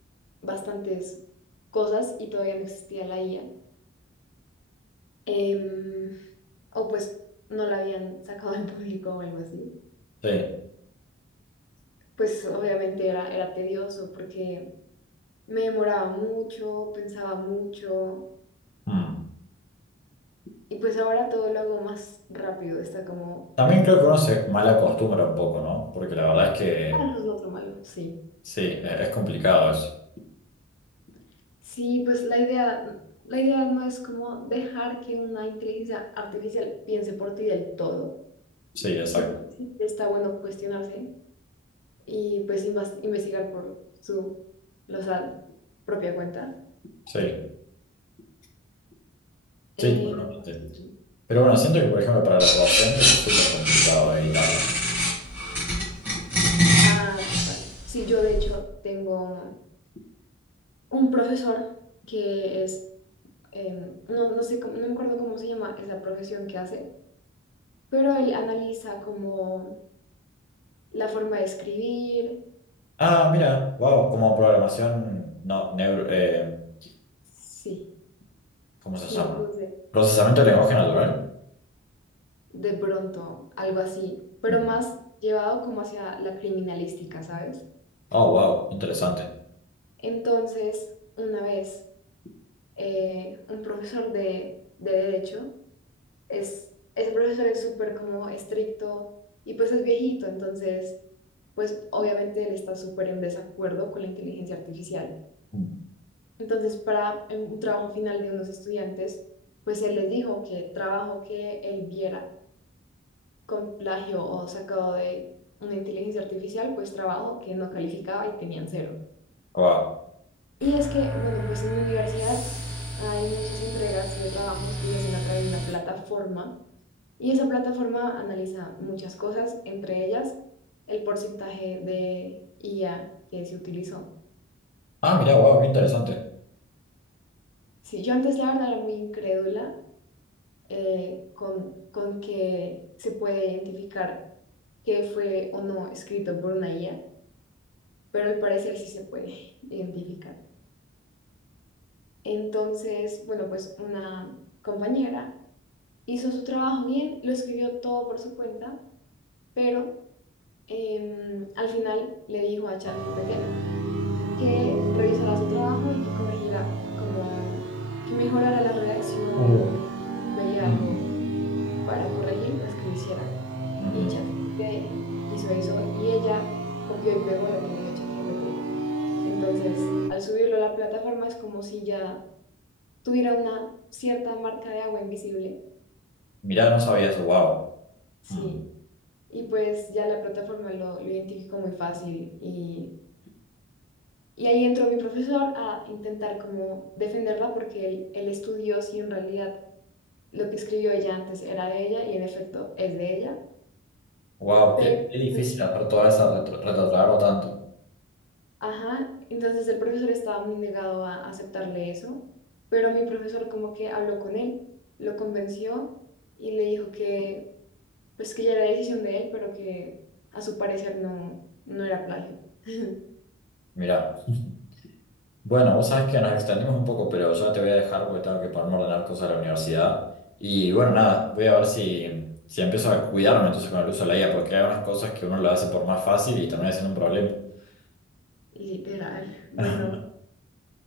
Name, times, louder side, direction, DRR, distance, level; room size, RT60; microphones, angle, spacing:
voice 1, 0.4-1.1 1.7-3.5 5.3-6.1 6.7-7.1 7.5-9.7 12.2-14.6 15.5-18.2 20.7-23.4 26.9-28.1 31.8-33.0 33.2-38.1 39.1-39.3 39.8-41.1 42.1-43.7 44.0-44.3 44.9-45.3 45.9-46.5 49.8-50.3 50.6-50.9 56.8-59.6 60.9-61.7 62.1-62.7 63.5-66.9 67.9-69.7 70.9-72.3 77.6-77.8 79.1-79.7 82.5-84.2 84.4-84.9 85.2-87.6 90.0-90.8 91.2-91.7 92.8-94.5 94.8-95.5 96.3-96.5 97.0-99.1 99.5-100.9 101.6-105.1 106.4-109.1 109.7-112.2 113.5-115.2 115.6-118.9 120.6-122.4 123.0-126.5 127.2-130.3 130.9-132.3 132.6-133.1 133.3-134.1 137.9-139.7 140.7-142.7 143.0-144.2 144.8-147.0 148.1-149.4 149.7-150.3 152.2-154.4 154.6-155.3 156.1-158.7 159.6-159.9 160.7-163.4 164.4-166.7 167.0-167.6 168.1-169.9 170.3-171.0 171.9-173.3 173.9-174.2 174.6-174.9 175.3-176.4 176.9-178.5 179.2-179.8 180.1-182.2 183.0-183.7 184.0-185.6 188.4-188.6 189.3-192.9 194.4-199.5 200.3-203.4 204.8-204.9 205.3-205.4 208.6-209.1 209.3-212.2 212.7-214.5 215.0-215.9 216.4-217.4 218.2-219.9 220.3-221.4 221.7-222.3 222.7-223.0 238.6-240.0, left 1 dB, 85° left, 4 dB, 0.6 m, -28 dB
voice 2, 18.9-19.2 23.6-27.0 28.5-29.9 38.7-39.3 47.1-47.3 49.8-50.0 50.5-50.6 51.3-54.6 73.0-76.6 78.9-79.4 79.9-81.2 88.1-89.3 105.5-105.7 119.5-119.9 135.0-136.2 169.4-169.7 170.6-171.0 173.8-174.2 186.4-187.6 188.3-188.5 204.4-207.5 223.8-224.4 225.4-230.0 230.4-232.2 232.5-237.4 239.6-240.0, left 2 dB, 40° left, 1 dB, 0.6 m, -21 dB
sound 1, 52.4-58.5, equal, 10° right, 1.2 m, -21 dB
sound 2, 120.6-125.7, equal, 10° left, 0.8 m, -32 dB
sound 3, 162.8-180.1, right 2 dB, 70° right, 0.4 m, -29 dB
5.0 x 3.0 x 2.9 m, 0.67 s
head